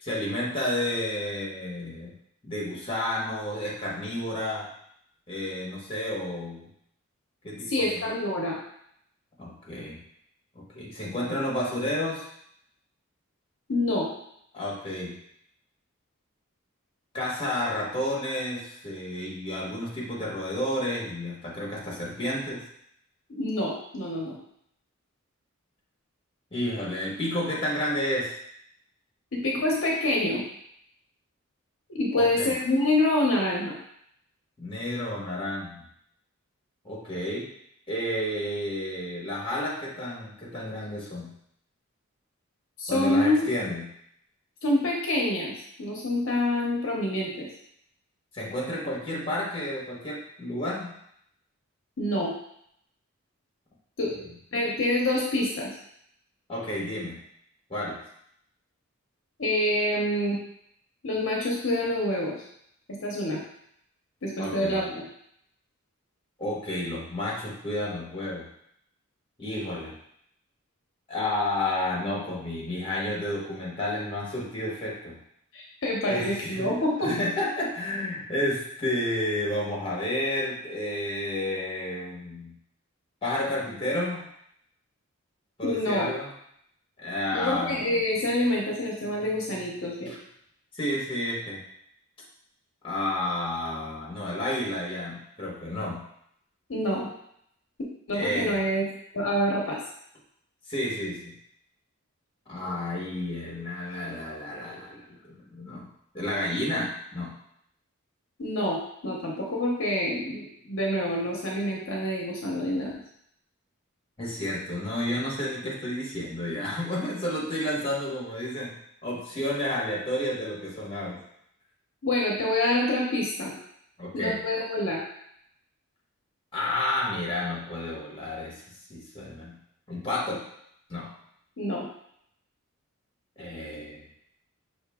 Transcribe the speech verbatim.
Se alimenta de, de gusanos, es carnívora, eh, no sé, o qué Sí, tipo es de... carnívora. Ok, ok. ¿Se encuentra en los basureros? No, Ah, ok. Caza ratones eh, y algunos tipos de roedores y hasta creo que hasta serpientes. no, no, no, no. Híjole, ¿el pico qué tan grande es? El pico es pequeño y Ok, puede ser negro o naranja. negro o naranja. Ok. Eh, las alas qué tan, qué tan grandes son cuando las Son, extiende. son pequeñas, no son tan prominentes. ¿Se encuentra en cualquier parque, cualquier lugar? No. Tú, Ok, eh, tienes dos pistas. ok, dime. ¿Cuáles? Em, los machos cuidan los huevos. Esta es una. Después te Ok, doy la otra. ok, los machos cuidan los huevos. Híjole. Ah, no, pues mi- mis años de documentales no han surtido efecto. Me parece que no. Este, vamos a ver. eh, pájaro carpintero, por decir No. algo. No Ah, porque eh, se alimenta si no estoy mal de gusanitos, ¿sí? sí, sí, es que. Ah, no, el águila ya, creo que no. No, no porque no Eh, es ave rapaz. sí, sí, sí. Ay, el- la, la, la, la, la, la, la, no. ¿De la gallina? No. No, no tampoco porque de nuevo no se alimenta de gusano ni nada. Es cierto, no, yo no sé ni qué estoy diciendo ya. Solo estoy lanzando, como dicen, opciones aleatorias de lo que son aves. Bueno, te voy a dar otra pista. Ok. No puede volar. Ah, mira, no puede volar, ese sí suena. ¿Un pato? No. No, Eh,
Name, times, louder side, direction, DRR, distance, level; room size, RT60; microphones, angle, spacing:
voice 1, 0.0-2.1 2.4-4.7 5.3-6.7 7.4-8.0 9.4-10.0 10.5-12.3 14.5-15.2 17.1-22.6 26.5-28.3 32.1-32.5 34.6-35.8 36.8-37.5 37.9-41.3 42.9-43.9 48.3-50.9 56.5-57.2 57.7-58.0 64.4-64.8 66.4-68.5 69.4-69.9 71.1-75.2 76.0-76.7 77.0-82.5 83.2-84.3 85.6-86.3 87.0-87.8 90.1-90.2 90.7-91.6 92.8-96.0 98.1-98.6 100.7-101.4 102.5-105.9 106.1-107.3 114.2-118.7 119.0-121.2 124.0-124.4 126.5-128.6 128.9-129.6 129.9-130.4 130.9-131.1 133.4-134.0, left 1 dB, 25° left, -4 dB, 1.2 m, -31 dB
voice 2, 7.7-8.6 13.7-14.1 23.3-24.4 29.3-30.4 31.9-33.8 42.8-43.5 44.6-45.5 45.8-47.5 52.0-52.3 54.0-54.2 54.5-55.7 59.4-60.4 61.0-62.3 62.9-63.4 64.2-65.0 75.5-77.1 85.6-86.1 87.3-90.1 96.7-97.1 98.1-98.9 99.1-99.8 108.4-112.9 122.0-123.5 124.1-125.0 131.6-131.9, left 1 dB, 65° left, -2 dB, 0.7 m, -26 dB
5.7 x 2.6 x 3.5 m, 0.72 s
head